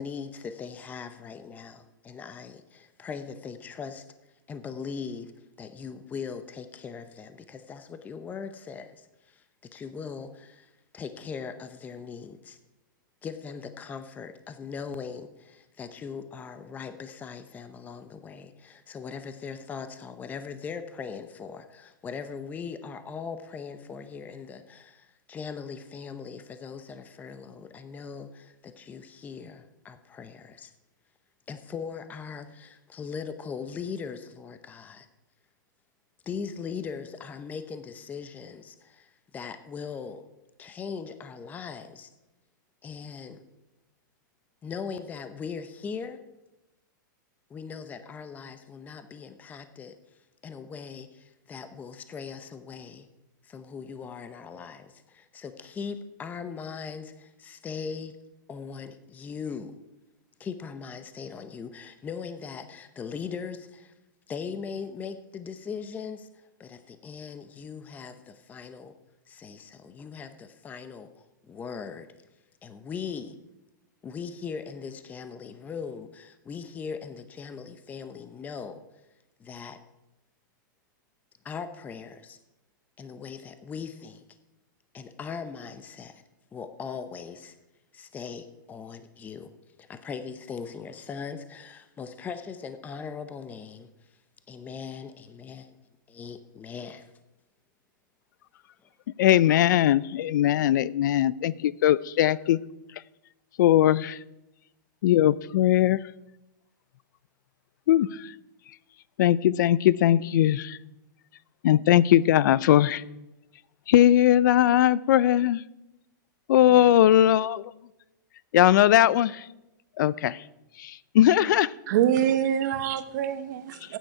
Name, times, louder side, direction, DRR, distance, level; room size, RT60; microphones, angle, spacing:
voice 1, 0.0-4.0 4.5-5.3 5.6-9.4 9.7-12.6 13.2-30.7 31.5-35.1 36.2-40.3 40.6-42.1 42.8-43.4 44.6-46.2 47.5-50.0 50.4-53.1 53.4-58.1 58.5-59.8 60.4-63.9 64.3-69.0 69.3-72.1 72.6-73.4 74.0-78.8 79.4-79.8 81.4-82.4 83.0-84.2 84.9-86.2 86.5-87.6 87.9-89.5 89.8-93.9 94.5-95.7 96.1-97.1, left 6 dB, 15° left, 11 dB, 0.7 m, -39 dB
voice 2, 99.2-102.6 103.6-104.2 105.0-106.0 107.9-108.1 109.2-110.8 111.6-113.0 113.9-115.6 116.5-117.6 118.5-119.4 120.0-120.4 120.8-121.7, left 12 dB, 65° left, 21 dB, 0.5 m, -20 dB
voice 3, 121.9-124.0, right 10 dB, 60° right, 11 dB, 1.1 m, -25 dB
15.0 x 9.2 x 4.8 m, 0.97 s
hypercardioid pair, 145°, 11 cm